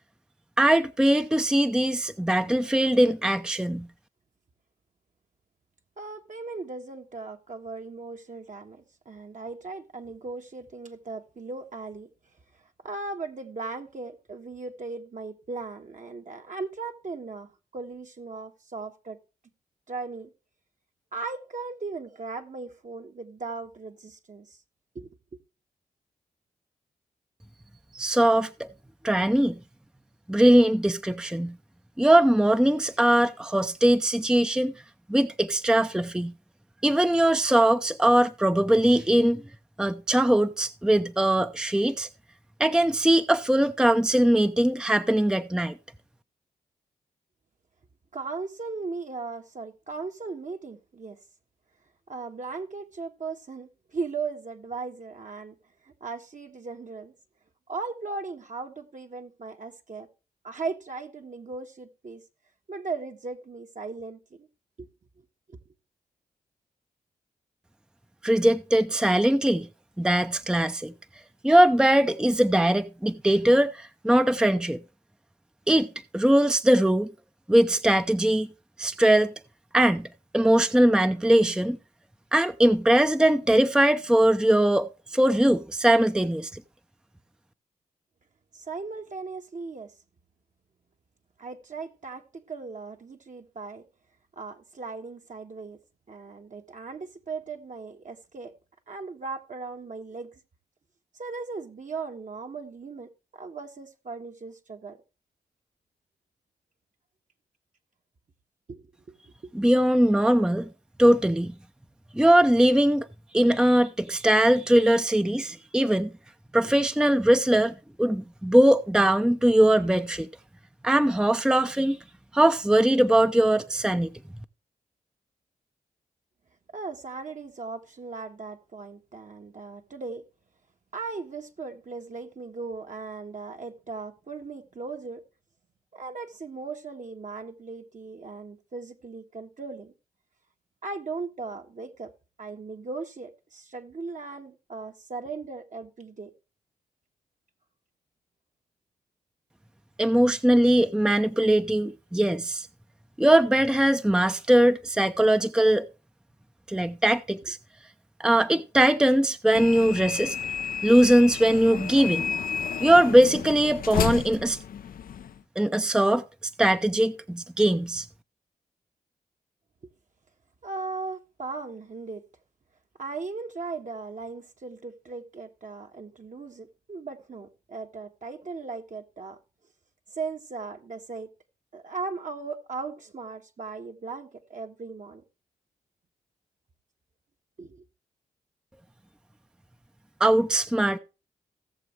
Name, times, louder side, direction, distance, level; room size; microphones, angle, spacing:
voice 1, 0.6-3.9 27.9-28.7 29.0-29.6 30.3-31.6 32.0-34.7 35.1-36.3 36.8-39.4 39.8-42.1 42.6-45.7 68.2-69.7 70.0-70.9 71.4-74.8 75.7-75.9 76.1-77.1 77.5-78.5 78.8-79.3 79.7-80.1 80.3-81.8 82.3-86.6 109.5-110.7 111.0-111.5 112.1-113.1 113.3-116.1 116.5-120.3 120.8-122.0 122.3-124.1 150.0-152.7 153.2-155.8 156.7-157.6 158.2-160.4 160.8-162.3 162.8-164.6 165.6-166.2 166.6-168.1 190.2-191.0, right 1 dB, 5° right, 0.6 m, -21 dB
voice 2, 6.0-12.1 12.8-19.2 19.9-20.3 21.1-24.6 24.9-25.4 48.1-51.2 52.1-55.5 55.8-57.1 57.7-60.1 60.4-62.2 62.7-64.5 64.8-64.9 65.5-65.6 88.5-89.9 91.4-93.8 94.3-95.8 96.1-98.5 98.9-100.4 101.1-105.0 108.7-109.5 126.7-130.2 130.9-135.2 135.9-139.9 140.8-142.1 142.4-146.3 150.3-150.4 151.4-151.5 170.6-172.3 173.0-179.4 180.1-181.3 181.7-185.2 187.6-187.8, right 4 dB, 50° right, 1.5 m, -37 dB
sound 1, 159.5-165.4, left 8 dB, 60° left, 0.5 m, -32 dB
17.5 x 7.1 x 3.3 m
supercardioid pair, 40°, 16 cm